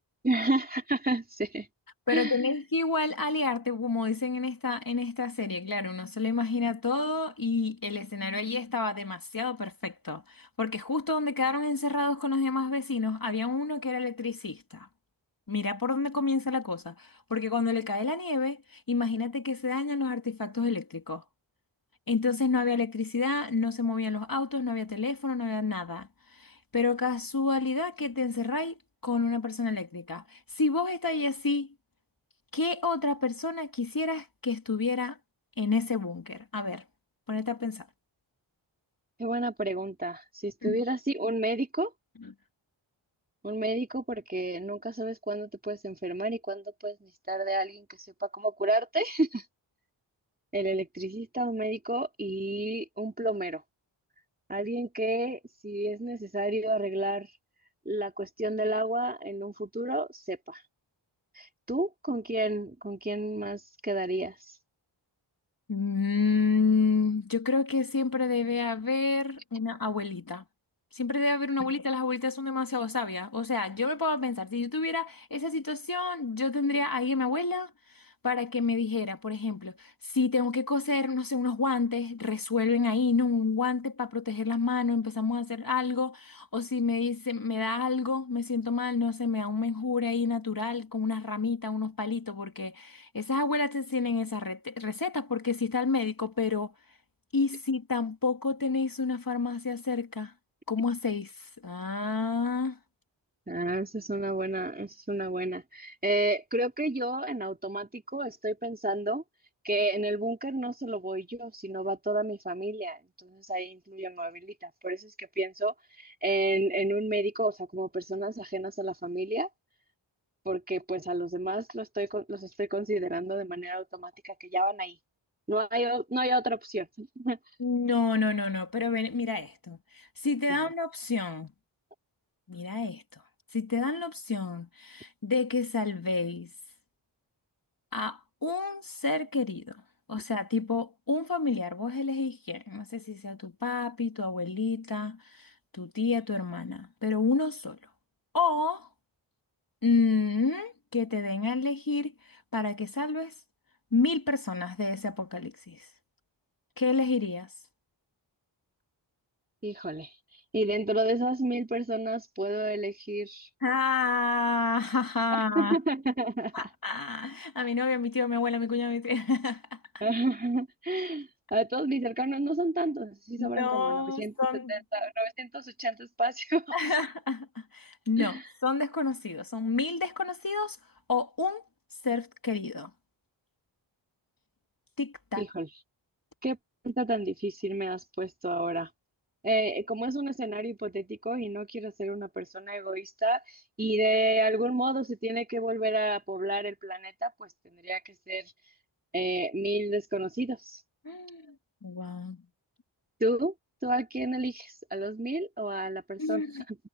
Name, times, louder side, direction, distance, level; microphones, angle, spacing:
voice 1, 0.2-1.7 2.1-2.4 39.2-41.9 43.4-49.4 50.5-53.6 54.5-57.3 57.8-60.6 61.4-64.3 71.6-71.7 103.5-109.2 109.6-119.5 120.4-125.0 125.5-127.4 130.5-130.6 159.6-160.1 160.5-163.5 165.5-166.5 170.0-174.3 174.7-176.6 178.2-178.4 185.4-185.7 186.4-186.6 186.8-188.9 189.4-198.5 199.1-200.8 203.2-203.5 203.8-206.8, right 1 dB, 20° right, 2.8 m, -31 dB
voice 2, 2.1-14.9 15.5-21.2 22.1-28.8 29.0-31.7 32.5-35.2 35.6-36.8 37.3-37.9 40.6-40.8 42.2-42.3 65.7-70.4 70.9-96.7 97.3-100.3 100.7-102.8 127.6-131.5 132.5-133.2 133.5-136.5 137.9-139.8 140.1-147.8 148.3-148.9 149.8-153.3 153.9-155.9 156.8-157.5 163.6-165.8 166.5-170.0 173.4-174.7 176.7-180.8 181.1-181.6 182.0-182.9 185.0-185.4 201.0-201.5 201.8-202.4 206.2-206.6, left 4 dB, 45° left, 2.3 m, -29 dB
wide cardioid pair, 65°, 47 cm